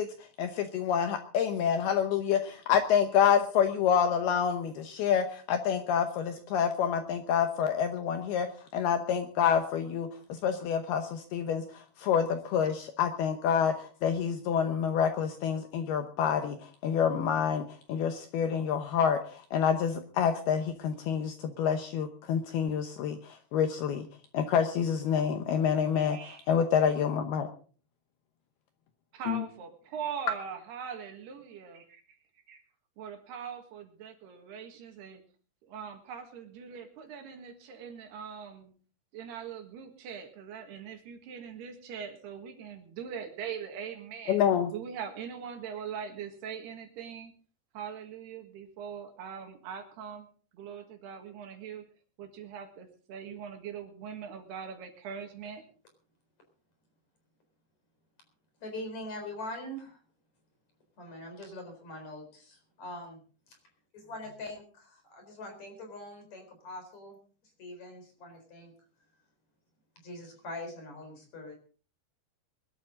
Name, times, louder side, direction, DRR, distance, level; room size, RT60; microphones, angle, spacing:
voice 1, 0.4-8.5 8.7-16.6 16.8-24.1 24.3-27.5 29.3-29.4 44.3-44.7, left 8 dB, 70° left, 7 dB, 2.7 m, -28 dB
voice 2, 25.9-26.5 29.1-32.0 32.5-32.6 33.0-35.2 35.6-38.7 39.1-44.4 44.7-47.3 47.7-50.3 50.5-51.9 52.2-55.6, right 7 dB, 70° right, 5 dB, 3.6 m, -41 dB
voice 3, 58.6-60.0 61.0-63.2 63.5-63.6 64.1-67.2 67.6-68.7 70.0-71.6, left 1 dB, 40° left, 5 dB, 5.0 m, -43 dB
22.0 x 12.5 x 3.8 m, 0.40 s
omnidirectional pair, 5.2 m